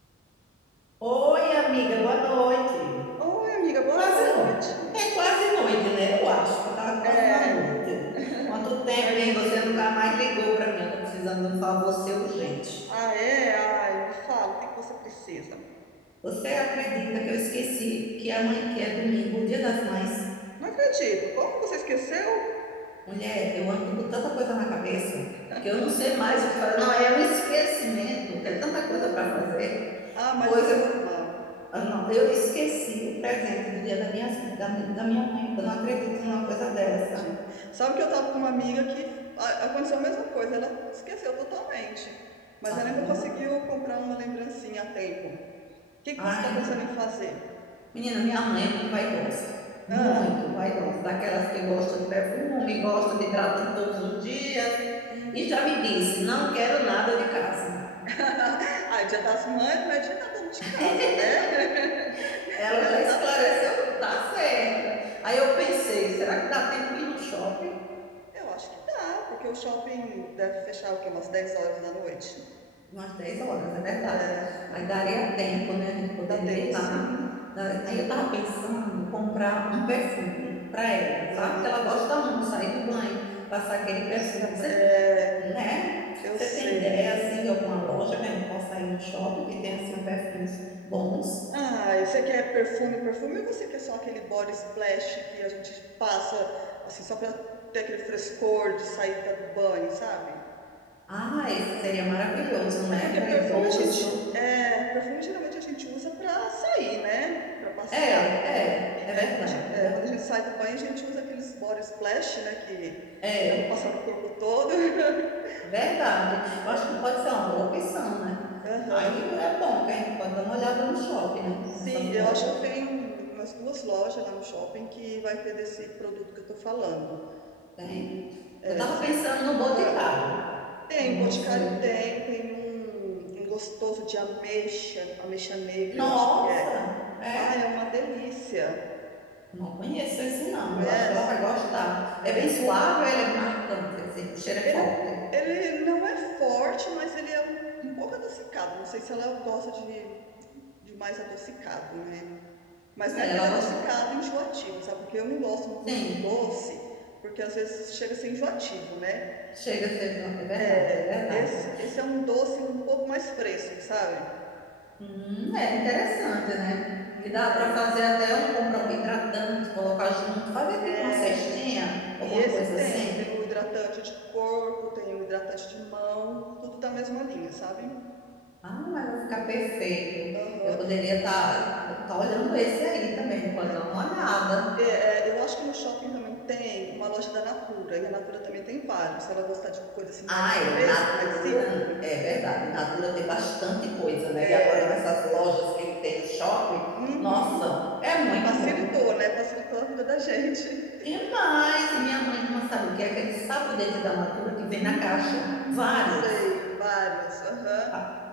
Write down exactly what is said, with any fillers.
Oi, amiga, boa noite. Oi, amiga, boa Quase noite. noite. É quase noite, né? Eu acho que tá quase na É, noite. Quanto tempo, hein? mas. Você nunca mais ligou para mim. Eu tô precisando de um favor seu urgente. Ah, é? Ai, me fala, o que que você precisa? Você acredita que eu esqueci que amanhã que é domingo, o Dia das Mães? Não acredito. Como você esqueceu? Mulher, eu ando com tanta coisa na cabeça que eu não sei mais o que fazer. Não, é um esquecimento. É tanta coisa para fazer. Ah, mas Pois é eu normal. Ah, não, eu esqueci o presente do dia da minha, da, mi- da minha mãe. Eu não acredito numa coisa dessa. Sabe que eu tava com uma amiga que a- aconteceu a mesma coisa, ela esqueceu totalmente. Mas ela ainda Ah, conseguiu comprar uma lembrancinha a tempo. O que que você está pensando em ai, fazer? menina, minha mãe é muito vaidosa. Ah, Muito vaidosa. Daquelas que gosta de perfume, gosta de hidratante todos os dias. E já me disse, não quero nada de casa. ah, Dia das Mães não é dia nada de casa, né? Ela já Tá certo. esclareceu, tá certo. Aí eu pensei, será que dá tempo de ir no shopping? Eu acho que dá, porque o shopping deve fechar o quê? Umas dez horas da noite. Umas dez horas, é verdade. É, Aí daria tempo, né? A gente dá poderia ir tempo sim. lá. Da- Aí eu tava pensando em comprar um perfume pra ela, sabe? Porque ela Aham. gosta muito de sair do banho, passar aquele perfume. Você, É, né? eu Você tem ideia, sei. assim, de alguma loja que a gente possa ir no shopping que tem, assim, perfumes bons? Ah, e você quer perfume, perfume ou você quer só aquele body splash que a gente passa, assim, só pra ter aquele frescor de saída do banho, sabe? Ah, esse seria maravilhoso, É né? porque Para perfume a gente, idoso. é, perfume geralmente a gente usa pra sair, né? Pra É, passear. é, é A gente- verdade, é é, quando a gente verdade. sai do banho, a gente usa aqueles body splash, né? Que acaba passando o É, corpo todo. verdade. Eu acho que pode ser uma boa opção, né? Aí Aham. é bom que a gente pode dar uma olhada no shopping, né? Sim, Nessas eu acho que lojas. tem um- umas duas lojas lá no shopping que vai ter desse produto que eu tô falando. E Tem. Eu é, estava se- pensando no ah, Boticário. tem, Não Boticário sei. tem, tem um, um gostoso de ameixa, ameixa negra, eu acho que é. Nossa, Ah, é é. uma delícia. Não conheço esse Não não. Eu acho que ela vai conhece? gostar. É bem suave, ou ele é marcante, assim, o cheiro é Ele, forte. ele não é forte, mas ele é um, um pouco adocicado. Não sei se ela gosta de, de mais adocicado, né? Mas não é É, aquele ela gosta. adocicado enjoativo, sabe? Porque eu não gosto muito do Sim, doce, porque às vezes chega a ser enjoativo, né? chega a ser. É verdade, é É, verdade. esse, esse é um doce um pouco mais fresco, sabe? Hum, é interessante, né? E dá para fazer até um comprar um hidratante, colocar junto, fazer tipo uma É, cestinha, e alguma esse coisa tem, tem o assim. hidratante de corpo, tem o hidratante de mão, tudo da mesma linha, sabe? Ah, mas vai ficar perfeito. Eu Aham. poderia estar tá, tá olhando esse aí também, pode dar uma É, olhada. é, eu acho que no shopping também tem uma loja da Natura, e a Natura também tem vários. Se ela gostar de coisa assim mais Ah, é, fresca, mais Natura, simples. é verdade, Natura tem bastante coisa, né? E agora É, nessas lojas que ele tem no shopping, uhum. nossa, é muito bom. Facilitou, né? Facilitou a vida da gente. Demais! E minha mãe não sabe o que é aquele sabonete da Natura que vem na caixa. Vários. Sei, vários. Aham.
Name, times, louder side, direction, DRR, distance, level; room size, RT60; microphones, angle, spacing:
voice 1, 1.0-3.1 4.0-4.5 4.9-12.8 16.2-20.2 23.1-25.3 25.6-29.8 30.5-30.9 31.7-37.3 42.7-43.2 46.2-46.7 47.9-49.5 49.9-54.8 55.3-57.8 60.6-61.5 62.2-67.7 72.9-74.4 74.7-77.1 77.6-83.2 83.5-84.7 85.4-86.0 86.4-90.6 90.9-91.4 101.1-104.2 107.9-109.9 113.2-113.6 115.7-118.4 118.9-122.5 127.8-128.1 128.7-130.4 131.0-131.7 135.9-136.9 137.2-137.5 139.5-145.2 153.1-153.7 155.9-156.2 159.6-161.6 165.0-166.9 167.2-173.2 178.6-180.3 180.6-184.7 190.3-196.8 197.2-198.8 201.0-206.3 207.9-208.0, equal, 5° left, -5 dB, 0.6 m, -27 dB
voice 2, 3.2-5.0 7.0-7.6 8.1-8.6 9.0-9.9 12.9-15.6 20.6-22.4 25.5-26.1 28.4-29.5 30.2-31.4 36.1-36.9 37.2-39.1 39.4-40.7 41.1-42.1 42.6-45.4 46.0-47.5 49.9-50.3 55.1-55.7 58.1-64.0 64.7-64.8 68.3-72.4 74.0-75.1 76.3-77.3 77.9-78.3 81.3-81.7 84.1-85.3 86.2-87.0 91.5-97.4 97.7-100.4 101.7-102.0 102.9-108.3 109.0-112.9 113.5-115.7 116.6-116.9 118.6-119.2 121.7-127.2 127.8-128.2 128.6-128.9 129.7-130.0 130.9-136.2 136.4-136.6 137.3-138.8 140.6-141.2 142.2-142.5 144.6-144.9 145.3-150.2 150.8-152.2 153.0-156.8 157.2-159.2 160.6-164.3 166.9-167.8 170.8-171.6 172.2-177.9 180.3-180.8 183.4-183.8 184.8-191.6 191.9-192.0 194.4-194.9 197.0-197.7 198.3-201.3 204.8-207.9, right 3 dB, 50° right, 5 dB, 0.3 m, -29 dB
4.1 x 3.8 x 3.1 m, 2.3 s
head